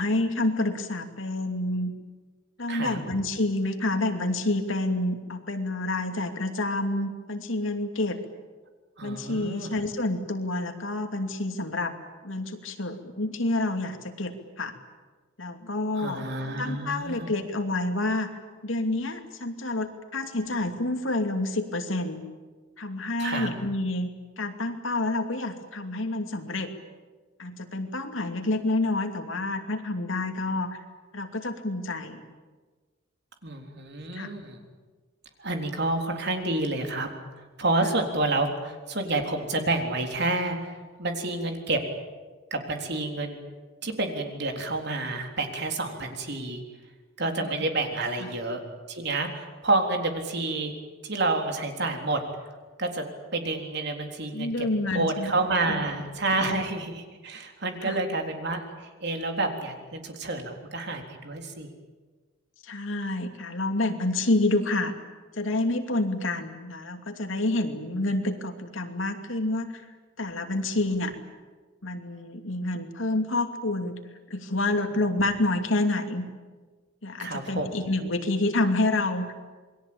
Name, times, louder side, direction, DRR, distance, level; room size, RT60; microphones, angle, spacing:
voice 1, 0.0-1.9 2.6-8.2 9.0-11.9 12.2-14.7 15.4-16.2 16.6-18.3 18.6-22.2 22.8-24.1 24.4-26.7 27.4-30.8 31.1-32.2 33.6-33.7 34.1-34.3 37.8-37.9 47.4-47.5 48.2-48.3 54.3-55.3 55.7-55.8 56.4-56.6 57.8-58.0 62.6-64.9 65.3-69.8 70.2-71.1 71.8-74.0 74.3-76.3 77.0-79.3, left 2 dB, 75° left, 6 dB, 2.7 m, -28 dB
voice 2, 2.7-3.0 9.0-9.8 16.0-17.3 23.2-23.5 33.4-34.6 35.4-37.1 37.6-41.8 42.5-43.4 43.8-46.6 47.2-48.6 48.9-50.7 51.0-52.2 52.8-53.1 53.3-54.7 54.9-61.7 77.2-77.7, right 2 dB, 55° right, 4 dB, 3.7 m, -29 dB
28.0 x 21.5 x 8.8 m, 1.4 s
head